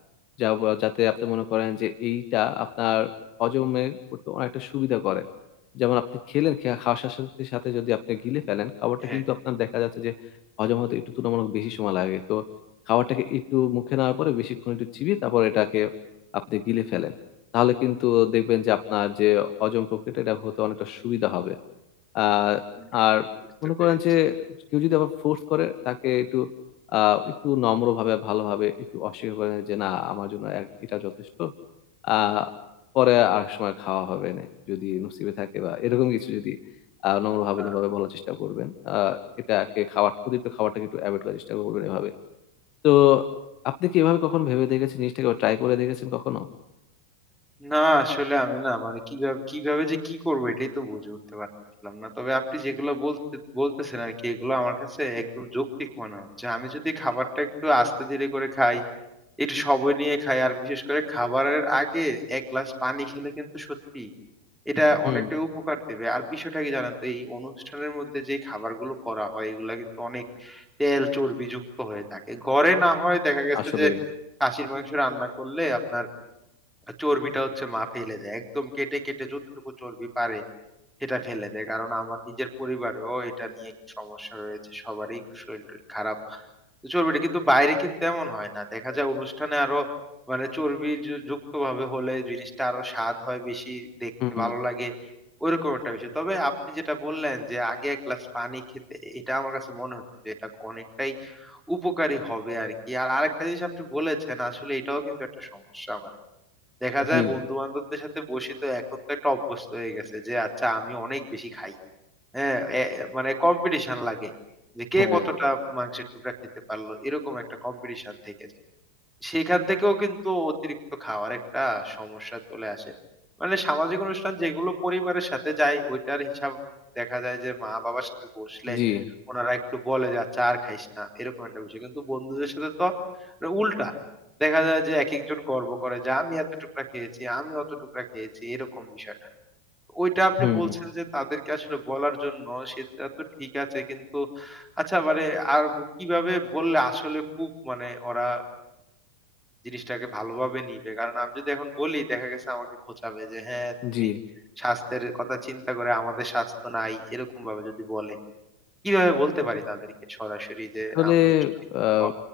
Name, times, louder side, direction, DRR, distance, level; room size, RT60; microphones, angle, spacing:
voice 1, 0.4-3.1 3.4-4.0 4.3-5.2 5.7-10.1 10.6-12.4 12.9-15.9 16.3-17.1 17.5-21.6 22.1-22.6 22.9-23.3 23.6-24.4 24.7-26.5 26.9-31.1 31.4-31.5 32.0-32.5 32.9-36.6 37.0-39.2 39.5-42.1 42.8-43.3 43.6-46.5 65.1-65.3 73.5-74.0 94.2-94.5 107.1-107.3 115.0-115.3 128.7-129.0 140.4-140.7 153.8-154.2 160.9-162.1, left 14 dB, 40° left, 11 dB, 1.0 m, -24 dB
voice 2, 47.6-51.5 51.8-53.2 53.5-58.8 59.4-63.7 63.9-64.1 64.7-73.9 74.4-76.1 77.0-79.4 79.8-80.4 81.0-86.5 86.8-89.9 90.3-94.9 95.4-98.6 99.0-100.3 100.6-106.1 106.8-108.8 109.2-111.7 112.3-114.3 114.8-116.3 116.7-118.3 119.2-122.8 123.4-126.6 127.0-128.1 128.4-128.8 129.3-132.9 133.2-133.9 134.4-136.4 136.8-139.1 139.9-143.1 143.4-148.4 149.6-152.7 153.0-154.1 154.6-158.2 158.8-161.4 162.0-162.1, equal, ahead, 4 dB, 3.8 m, -28 dB
27.5 x 19.0 x 9.9 m, 0.89 s
figure-of-eight pair, 90°, 0 cm